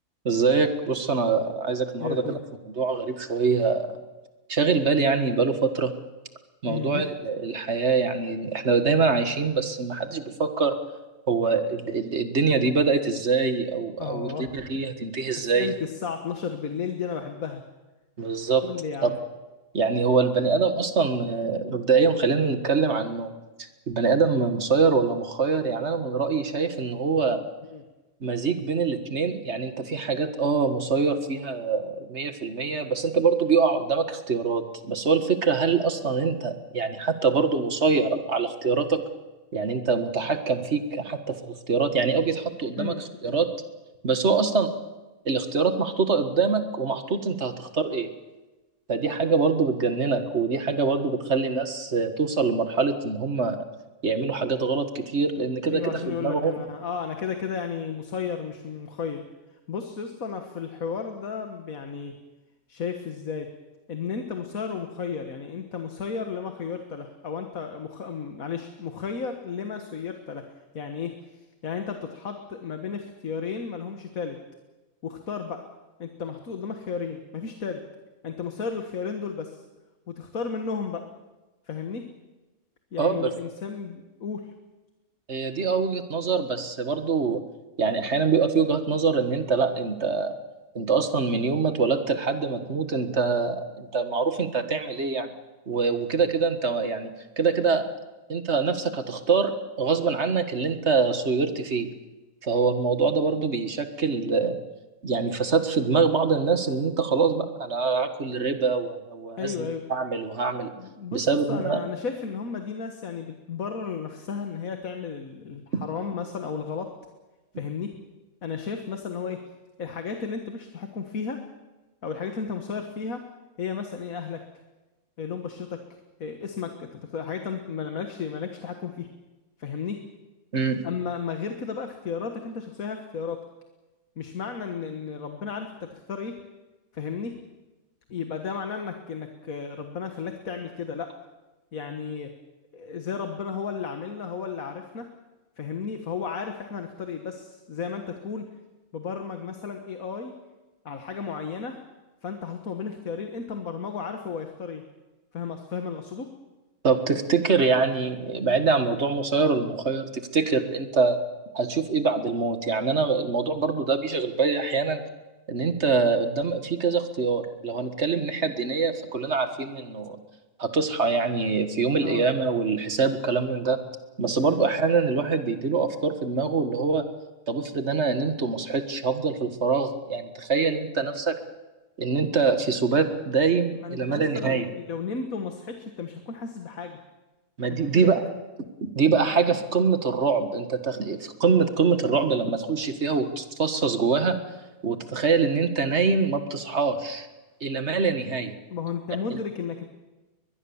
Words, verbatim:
ازيك؟ بص، انا عايزك النهارده كده في موضوع غريب شويه، شاغل بالي يعني بقاله فتره. موضوع مم. ال- الحياه، يعني احنا دايما عايشين بس ما حدش بيفكر. هو ال- ال- الدنيا دي بدأت ازاي، او او اه، الدنيا دي هتنتهي أسئلة ازاي؟ الساعة اتناشر بالليل دي أنا بحبها. قول لي بالظبط. يا طب عم. يعني هو البني ادم اصلا، آه، مبدئيا خلينا نتكلم عنه. البني ادم مسير ولا مخير؟ يعني انا من رأيي شايف ان هو مم. مزيج بين الاتنين. يعني انت في حاجات اه مسير فيها مية في المية، بس انت برضو بيقع قدامك اختيارات. بس هو الفكرة، هل اصلا انت يعني حتى برضو مسير على اختياراتك؟ يعني انت متحكم فيك حتى في الاختيارات؟ يعني اه بيتحط قدامك مم. اختيارات، بس هو اصلا الاختيارات محطوطة قدامك ومحطوط انت هتختار ايه. فدي حاجة برضو بتجننك، ودي حاجة برضو بتخلي الناس توصل لمرحلة ان هم يعملوا حاجات غلط كتير، لان كده أيوه، كده عشان في يقول لك دماغهم. أنا أه أنا كده كده يعني مسير مش مخير. بص يا اسطى، أنا في الحوار ده يعني شايف إزاي إن أنت مسير ومخير. يعني أنت مسير لما خيرت له، أو أنت مخ... معلش مخير لما سيرت له. يعني إيه؟ يعني أنت بتتحط ما بين اختيارين ملهمش تالت، واختار بقى. انت محطوط قدامك خيارين مفيش تالت، انت مسير للخيارين دول بس، وتختار منهم بقى. فاهمني؟ اه يعني بس والانسان قول. هي دي اه وجهة نظر، بس برضو يعني احيانا بيبقى في وجهات نظر ان انت لا، انت انت اصلا من يوم ما اتولدت لحد ما تموت، انت انت معروف انت هتعمل ايه يعني. و- وكده كده انت يعني كده كده انت نفسك هتختار غصبا عنك اللي انت صيرت فيه. فهو الموضوع ده برضو بيشكل آه، يعني فساد في دماغ بعض الناس، ان انت خلاص بقى انا هاكل الربا وه- ايوه، وهزني ايوه. وهعمل وهعمل بص بسبب اصلا ان انا انا انا شايف ان هم دي ناس يعني بتبرر لنفسها ان هي تعمل ال- الحرام مثلا او الغلط. فاهمني؟ انا شايف مثلا ان هو ايه الحاجات اللي انت مش تحكم فيها، او الحاجات اللي انت مسير فيها. هي مثلا ايه؟ اهلك، إيه لون بشرتك، إيه اسمك. انت بتختار حاجات انت مالكش مالكش تحكم فيها. فاهمني؟ مم. اما اما غير كده بقى اختياراتك انت شخصيا هي اختياراتك. مش معنى ان ان ربنا عارف انت بتختار ايه. فاهمني؟ يبقى ده معناه انك انك ربنا خلاك تعمل كده. لا، يعني زي ربنا هو اللي عاملنا، هو اللي عارفنا. فاهمني؟ فهو عارف احنا هنختار ايه. بس زي ما انت تكون مبرمج مثلا اي اي على حاجه معينه، فانت حاططه ما بين اختيارين، انت مبرمجه عارف هو يختار ايه. فاهم أص- فاهم اللي اقصده؟ طب تفتكر يعني، بعيد عن موضوع مسير والمخير، تفتكر انت هتشوف ايه بعد الموت؟ يعني انا الموضوع برضو ده بيشغل بالي احيانا، ان انت قدام في كذا اختيار. لو هنتكلم من الناحية الدينية فكلنا عارفين انه هتصحى يعني في يوم اه. القيامة والحساب والكلام من ده. بس برضو امم. احيانا الواحد بيجيله افكار في دماغه، اللي هو طب افرض انا نمت وما صحيتش، هفضل في الفراغ. يعني تخيل انت نفسك ان انت في سبات دايم ما الى انت ما لا لسه لو نهاية. لو نمت وما صحيتش انت مش هتكون حاسس بحاجه. ما دي انت دي كده بقى كده. دي بقى حاجة في قمة الرعب. انت تخ... في قمة قمة الرعب لما تخش فيها وتتفصص جواها، وتتخيل ان انت نايم ما بتصحاش الى ما لا نهاية. ما هو انت يعني مدرك انك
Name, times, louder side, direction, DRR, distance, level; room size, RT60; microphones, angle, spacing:
voice 1, 0.3-2.4 2.8-4.0 4.5-5.9 6.6-10.8 11.3-15.7 18.2-18.6 19.0-19.1 19.7-23.3 23.9-27.4 28.2-39.0 39.5-42.9 43.2-43.5 44.0-44.7 45.3-48.1 48.9-53.6 54.0-56.6 83.0-83.3 85.3-87.4 87.8-90.3 90.8-95.3 95.7-97.1 97.4-97.9 98.3-99.5 99.8-101.9 102.4-104.6 105.0-110.7 111.1-111.8 115.7-115.8 130.5-130.8 156.8-161.2 161.5-165.0 165.5-170.2 170.6-173.8 174.2-177.0 177.5-181.4 182.0-184.7 187.6-188.2 188.8-194.4 194.8-197.3 197.6-198.5 199.3-199.4, right 5 dB, 50° right, 8 dB, 1.9 m, -24 dB
voice 2, 2.0-2.4 6.7-7.1 14.0-14.5 15.4-17.6 18.6-19.2 27.7-27.8 42.7-43.4 55.6-59.2 59.7-62.1 62.7-63.5 63.9-70.4 70.7-74.4 75.0-75.6 76.0-77.8 78.2-79.6 80.1-81.1 81.7-82.1 82.9-84.5 109.4-109.8 110.8-116.9 117.6-117.9 118.4-119.4 119.8-121.4 122.0-123.2 123.6-124.4 125.2-125.8 126.2-129.1 129.6-130.0 130.8-133.4 134.2-136.4 136.9-137.3 138.1-141.1 141.7-142.3 142.7-145.1 145.6-148.5 148.9-150.4 150.9-151.8 152.2-154.8 155.3-156.3 172.0-172.3 174.4-174.6 183.8-187.0 187.7-188.1 198.7-199.8, left 6 dB, 75° left, 5 dB, 1.9 m, -33 dB
22.0 x 21.5 x 7.2 m, 1.1 s
omnidirectional pair, 1.5 m